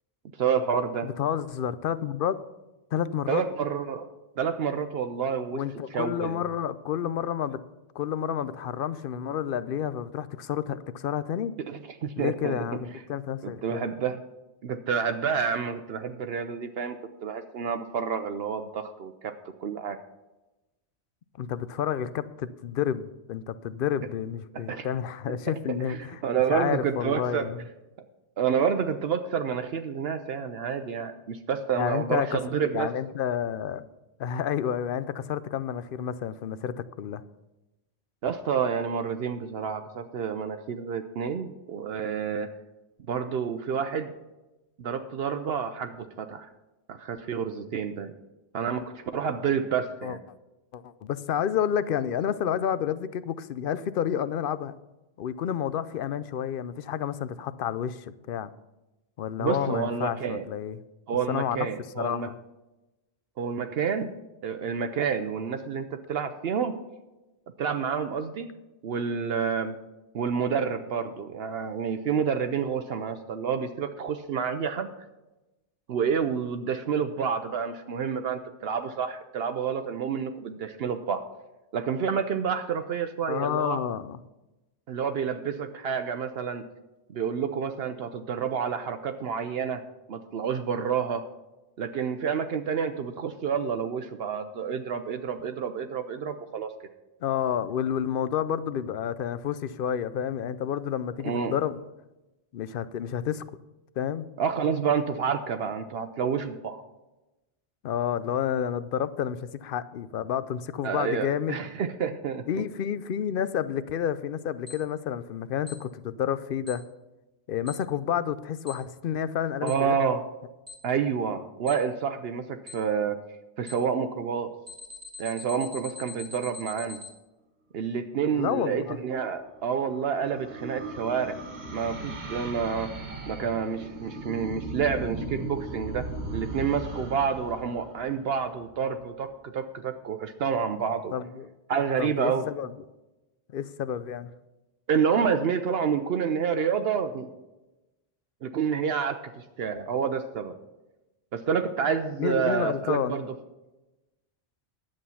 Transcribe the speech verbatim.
بسبب الحوار ده. بتهزر، ثلاث مرات؟ ثلاث مرات؟ ثلاث مرات، ثلاث مرات والله، ووش وانت كل اتشوه. مرة كل مرة ما بت... كل مرة ما بتحرمش من المرة اللي قبليها، فبتروح تكسره تكسرها تاني؟ ليه كده يا عم؟ ليه بتعمل في نفسك كنت كده؟ بحبها، كنت بحبها يا عم، كنت بحب الرياضة دي فاهم، كنت بحس إن أنا بفرغ اللي هو الضغط والكبت وكل حاجة. انت بتفرغ الكابت، بتتضرب، انت بتتضرب مش بتعمل حاجة. شايف ان أنا مش برضه عارف كنت بكسر، والله. أنا برضه كنت بكسر مناخير الناس يعني عادي يعني، مش بس أنا يعني ما انت بروحش كس... أتضرب يعني بس. انت ايوه ايوه، يعني انت كسرت كام مناخير مثلا في مسيرتك كلها؟ يا اسطى يعني مرتين بصراحة، كسرت مناخير اتنين، وبرضه في واحد ضربت ضربة حاجبه اتفتح، خد فيه غرزتين ده. أنا ما كنتش بروح أتضرب بس يعني. اه. بس عايز اقول لك، يعني انا مثلا لو عايز العب رياضه الكيك بوكس دي، هل في طريقه ان انا العبها ويكون الموضوع فيه امان شويه؟ مفيش حاجه مثلا تتحط على الوش بتاع، ولا بص، هو ما هو ينفعش ولا المكان ايه؟ هو بس انا ما اعرفش المكان هو المكان الصراحه. هو المكان المكان والناس اللي انت بتلعب فيهم، بتلعب معاهم قصدي، وال والمدرب برضو يعني، في مدربين غشم يا اسطى، اللي هو بيسيبك تخش مع اي حد وايه، وتدشملوا في بعض بقى، مش مهم بقى انتوا بتلعبوا صح بتلعبوا غلط، المهم انكم بتدشملوا في بعض. لكن في اماكن بقى احترافيه شويه، اللي هو اه. اللي هو بيلبسك حاجه مثلا، بيقول لكم مثلا انتوا هتتدربوا على حركات معينه ما تطلعوش براها. لكن في اماكن تانية انتوا بتخشوا يلا لوشوا بقى، اضرب اضرب اضرب اضرب اضرب وخلاص كده. اه، وال- والموضوع برضو بيبقى تنافسي شويه، فاهم؟ يعني انت برضو لما تيجي امم تتضرب مش هت... مش هتسكت، فاهم؟ اه خلاص بقى، انتوا في عركه بقى، انتوا هتلوشوا في بعض. اه، لو انا أنا اتضربت انا مش هسيب حقي، فبقعد تمسكوا في بعض ايوه. جامد. في في في ناس قبل كده في ناس قبل كده مثلا في المكان اللي انت كنت بتتدرب فيه ده، إيه، مسكوا في بعض وتحس وحسيت ان هي فعلا قلبت خناقه. اه ايوه، وائل صاحبي مسك في في سواق ميكروباص، يعني سواق ميكروباص كان بيتدرب معانا، لا الاتنين لقيت ان والله. هي اه والله قلبت خناقه شوارع. ما فيش ما ما كان مش مش مش لعب، مش كيك بوكسنج ده، الاتنين مسكوا بعض وراحوا موقعين بعض وضرب وطك طك طك وحشناهم عن بعض. طب حاجه طب غريبه ايه قوي. السبب؟ ايه السبب يعني؟ ان هم يا زميلي طلعوا من كون ان هي رياضه لكون ان هي عك في الشارع، هو ده السبب. بس انا كنت عايز مين مين آه، اسالك الغلطان؟ برضه.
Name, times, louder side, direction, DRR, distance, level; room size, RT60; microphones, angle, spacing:
voice 1, 0.4-1.1 3.3-4.1 4.4-5.6 5.9-6.4 11.7-12.6 13.4-14.2 14.6-19.3 19.6-20.0 24.7-24.9 25.9-27.5 28.4-32.9 38.2-42.5 43.1-44.1 44.8-46.5 46.9-48.1 48.5-50.2 59.4-60.4 61.1-62.3 63.4-64.1 64.4-66.8 67.6-68.5 68.8-69.8 70.1-74.9 75.9-81.2 81.7-83.8 84.9-86.6 87.1-89.8 90.1-91.2 91.8-96.7 101.2-101.6 104.4-106.8 110.8-112.4 119.6-120.2 120.8-123.2 123.6-124.5 125.2-127.0 127.7-131.4 131.7-132.9 133.3-136.0 136.3-141.1 141.7-142.5 144.9-147.3 148.4-150.6 151.3-153.3, right 7 dB, 70° right, 7 dB, 0.9 m, -29 dB
voice 2, 1.0-2.4 2.9-3.4 5.5-7.6 7.9-11.5 12.2-13.8 21.4-26.0 26.5-27.6 31.8-33.8 34.2-37.2 50.0-50.2 50.7-54.8 55.2-58.5 59.2-60.8 61.3-61.7 62.0-62.4 83.2-84.2 97.2-101.8 102.5-103.6 104.0-104.3 107.8-111.6 112.5-116.8 117.5-120.0 128.3-129.0 141.1-141.5 142.0-142.7 143.5-144.3 152.2-153.2, left 9 dB, 65° left, 15 dB, 0.7 m, -30 dB
Alarm, 114.7-114.8 115.7-115.8 116.7-116.8 117.7-117.8 118.7-118.8 119.7-119.8 120.7-120.8 121.7-121.8 122.7-122.8 123.7-123.8 124.7-127.1, left 3 dB, 20° right, 1.8 m, -42 dB
sound 1, 129.4-138.8, right 2 dB, 85° right, 1.7 m, -38 dB
10.5 x 7.6 x 5.6 m, 1.0 s
omnidirectional pair, 1.1 m